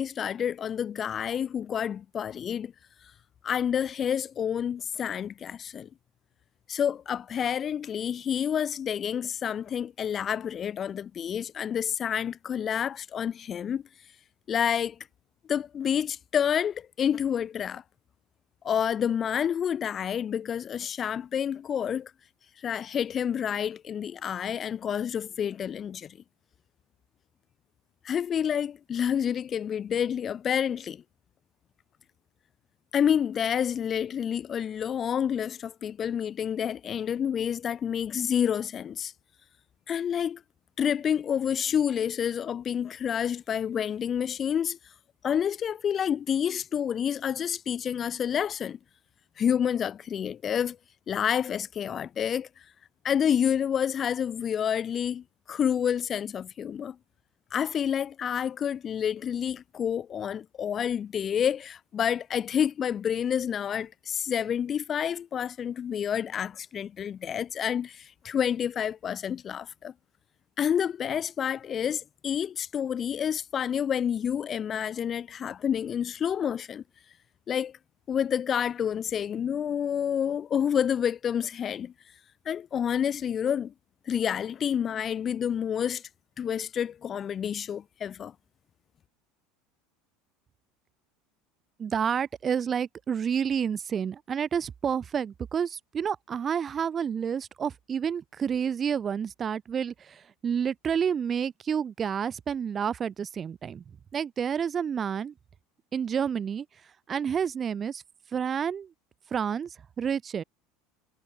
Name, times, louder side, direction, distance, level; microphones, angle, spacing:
voice 1, 0.0-2.7 3.4-5.9 6.7-13.8 14.5-15.0 15.5-17.8 18.6-22.1 22.6-26.2 28.0-31.0 32.9-39.1 39.9-40.4 40.8-44.8 45.2-48.8 49.4-50.8 51.1-52.6 53.0-57.0 57.5-69.9 70.6-76.8 77.5-77.7 78.1-81.9 82.5-83.7 84.1-86.0 86.4-88.3, left 8 dB, 40° left, 0.6 m, -29 dB
voice 2, 91.8-103.8 104.1-105.3 105.9-106.6 107.1-108.0 108.3-108.9 109.3-109.7 110.0-110.4, right 7 dB, 35° right, 1.8 m, -29 dB
hypercardioid pair, 85°, 0 cm